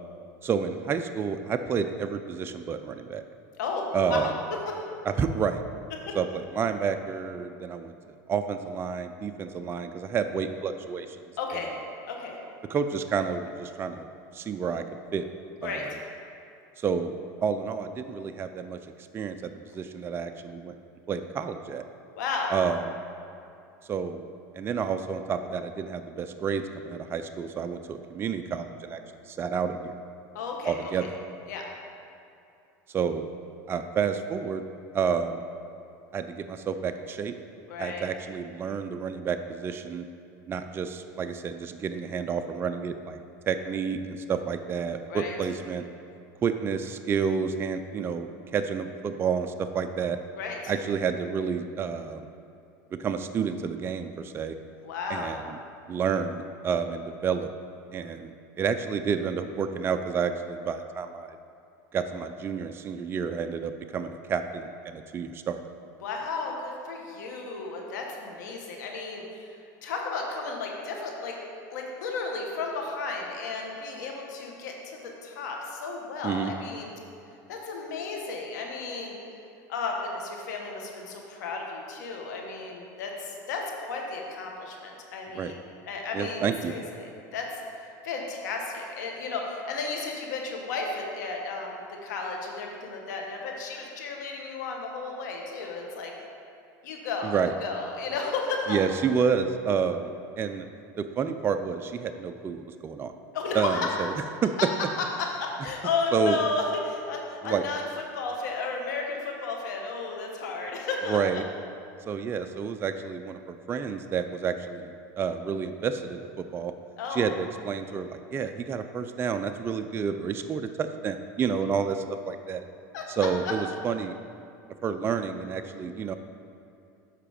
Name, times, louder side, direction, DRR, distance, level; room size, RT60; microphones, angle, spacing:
voice 1, 0.4-3.2 3.9-4.3 5.2-5.6 6.1-11.2 11.5-11.6 12.7-14.1 14.3-14.8 15.1-15.2 15.6-15.9 16.8-17.1 17.4-20.7 21.1-21.8 22.5-22.8 23.9-24.2 24.5-29.0 29.3-29.9 30.7-31.2 32.9-33.2 33.7-34.6 34.9-35.4 36.1-37.3 37.8-40.1 40.5-43.2 43.5-45.9 46.4-50.2 50.7-52.2 52.9-54.6 55.1-55.6 55.9-57.5 57.9-61.4 61.9-65.6 76.2-76.5 85.3-85.5 86.1-86.7 97.2-97.5 98.7-100.1 100.4-100.7 101.0-103.1 103.5-104.1 104.4-104.5 106.1-106.4 107.4-107.6 111.1-111.4 112.1-116.7 117.1-122.6 123.2-124.1 124.8-126.1, right 6 dB, 25° right, 8 dB, 0.3 m, -30 dB
voice 2, 3.6-4.8 6.1-6.2 11.4-11.7 12.1-12.4 15.6-15.8 22.2-22.5 30.3-30.7 31.5-31.7 37.7-38.0 45.1-45.3 50.4-50.6 54.8-55.3 66.0-69.5 69.8-71.4 71.7-76.9 77.5-79.2 79.7-87.6 88.0-96.1 96.8-97.3 97.6-98.8 103.3-104.1 104.6-104.7 105.2-107.9 108.1-111.4 117.0-117.3 122.9-123.5, left 4 dB, 90° left, 1 dB, 1.2 m, -33 dB
7.4 x 4.8 x 5.1 m, 2.6 s
supercardioid pair, 115°, 9 cm